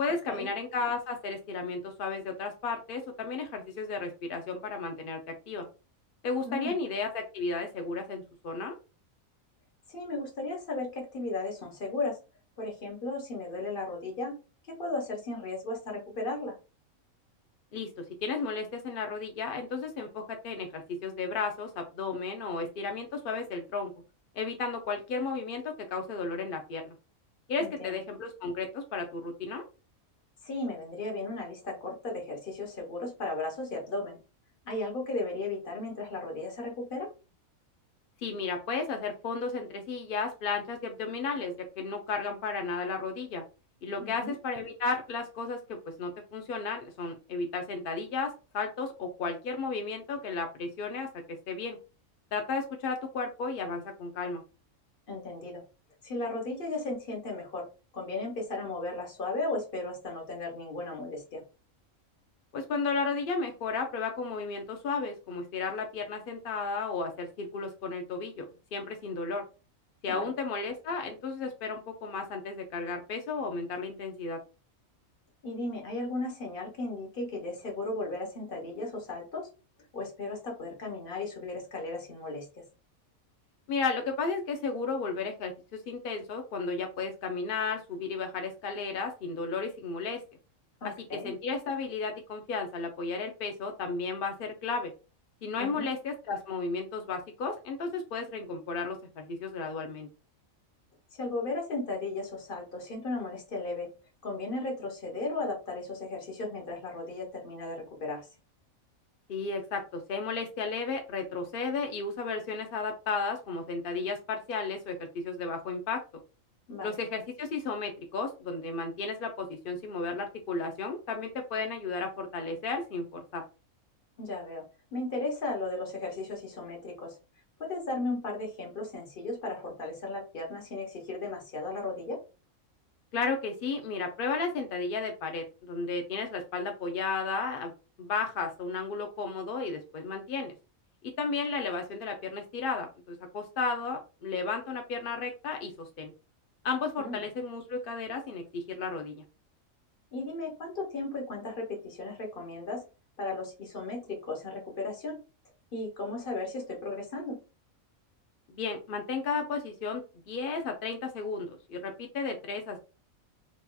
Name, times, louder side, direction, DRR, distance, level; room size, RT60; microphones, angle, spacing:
voice 1, 0.0-5.6 6.2-8.7 17.7-23.9 24.3-26.9 27.5-29.6 38.2-43.4 43.8-51.1 51.5-51.8 52.3-54.4 62.5-68.4 68.7-69.4 70.0-74.4 83.7-90.2 90.8-90.9 91.2-94.9 95.4-100.1 109.3-116.0 116.8-123.4 133.1-137.7 138.0-140.5 141.2-146.1 146.6-149.2 158.5-160.0 160.3-162.8, left 4 dB, 60° left, 4 dB, 0.5 m, -33 dB
voice 2, 6.4-6.8 9.9-12.2 12.6-14.4 14.7-16.5 27.6-27.9 30.4-34.2 34.6-37.1 44.0-44.3 55.1-55.6 56.0-57.7 57.9-61.4 70.1-70.3 75.4-79.5 79.9-82.5 90.8-91.3 95.6-95.9 101.1-103.9 104.2-108.3 116.7-117.0 124.2-124.6 124.9-127.2 127.6-132.2 147.0-147.2 150.1-152.8 153.2-155.2 155.7-157.4, left 2 dB, 40° left, 1 dB, 1.2 m, -35 dB
4.6 x 2.7 x 2.2 m, 0.32 s
omnidirectional pair, 1.4 m